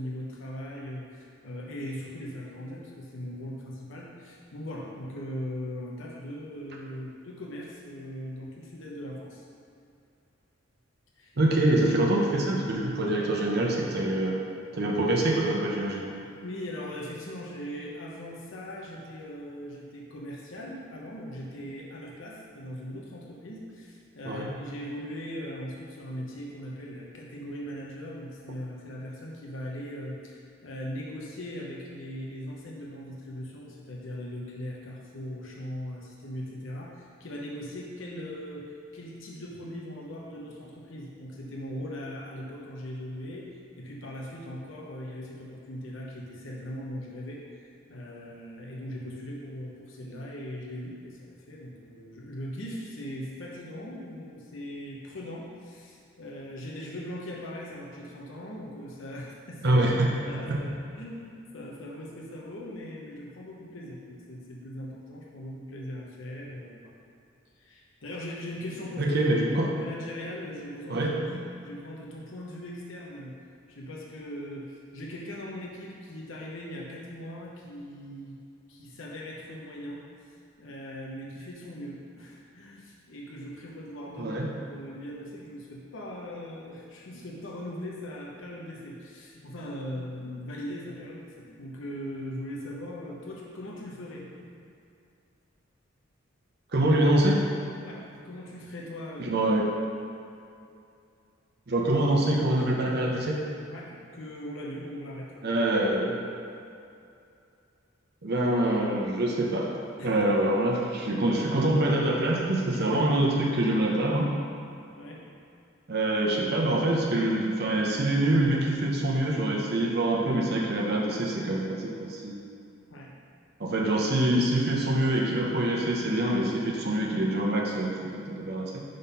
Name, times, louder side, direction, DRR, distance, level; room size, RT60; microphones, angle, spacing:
voice 1, 0.0-9.4 11.1-11.4 16.4-59.8 60.3-66.9 67.6-69.1 69.6-73.4 73.7-78.4 78.7-80.0 80.6-84.4 84.7-94.7 97.8-99.4 103.7-105.4 110.0-110.1 112.9-113.0 114.9-115.2 122.9-123.1, equal, 70° left, -3 dB, 0.9 m, -40 dB
voice 2, 11.4-14.3 14.7-16.1 24.2-24.5 59.6-60.1 60.5-60.6 69.0-69.7 70.9-71.1 84.2-84.5 96.7-97.4 99.2-99.7 101.7-103.4 105.4-106.2 108.2-109.7 110.0-114.3 115.9-122.4 123.6-128.8, right 1 dB, 55° right, -2 dB, 0.8 m, -25 dB
5.6 x 3.9 x 5.5 m, 2.5 s
head